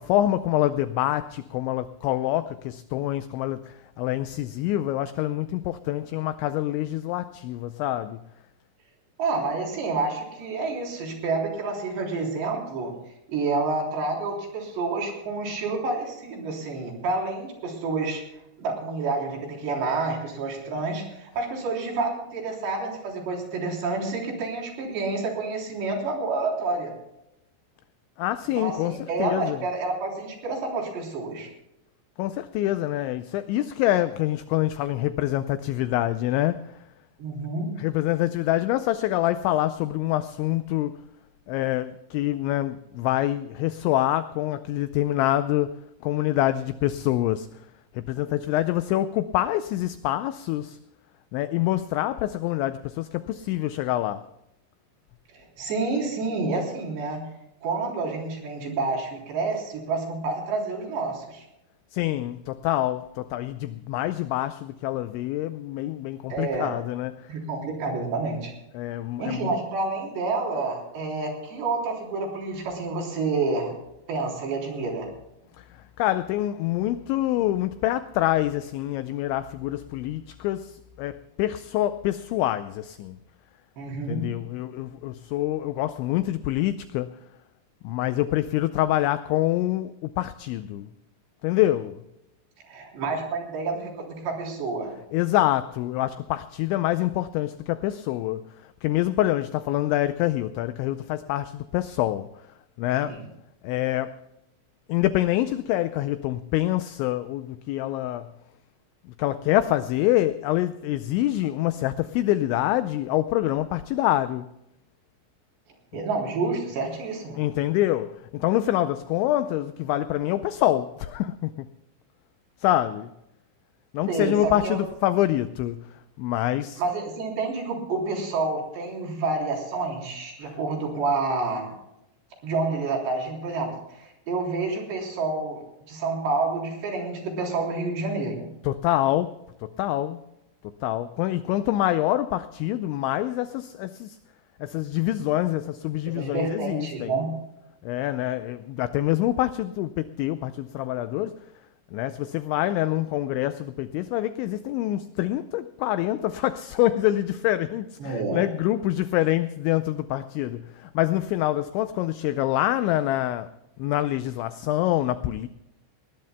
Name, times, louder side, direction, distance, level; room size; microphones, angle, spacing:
voice 1, 0.0-8.2 28.2-29.6 32.2-36.8 37.8-41.1 41.5-47.5 47.9-50.8 51.3-54.2 61.9-67.3 68.7-69.6 75.6-83.2 84.1-87.1 87.8-90.9 91.4-92.0 95.1-98.4 98.8-102.3 102.8-103.2 103.6-104.2 104.9-108.3 109.2-114.5 115.9-116.0 117.4-121.7 122.6-123.1 123.9-125.8 126.2-126.8 130.4-130.6 138.6-140.2 140.8-144.2 144.6-147.1 147.8-151.3 151.9-163.5 163.8-165.5, left 14 dB, 90° left, 2.6 m, -26 dB
voice 2, 9.2-12.9 13.3-18.2 18.6-26.9 28.6-31.5 37.2-37.8 55.3-57.3 57.6-61.5 66.3-66.7 67.3-68.5 69.2-73.7 74.1-75.1 83.8-84.3 92.7-94.9 103.0-103.2 115.9-117.4 124.1-124.8 126.8-131.7 132.4-135.6 135.9-138.5 146.2-147.3 158.0-158.5, right 3 dB, 60° right, 5.5 m, -29 dB
20.5 x 19.5 x 2.2 m
omnidirectional pair, 5.9 m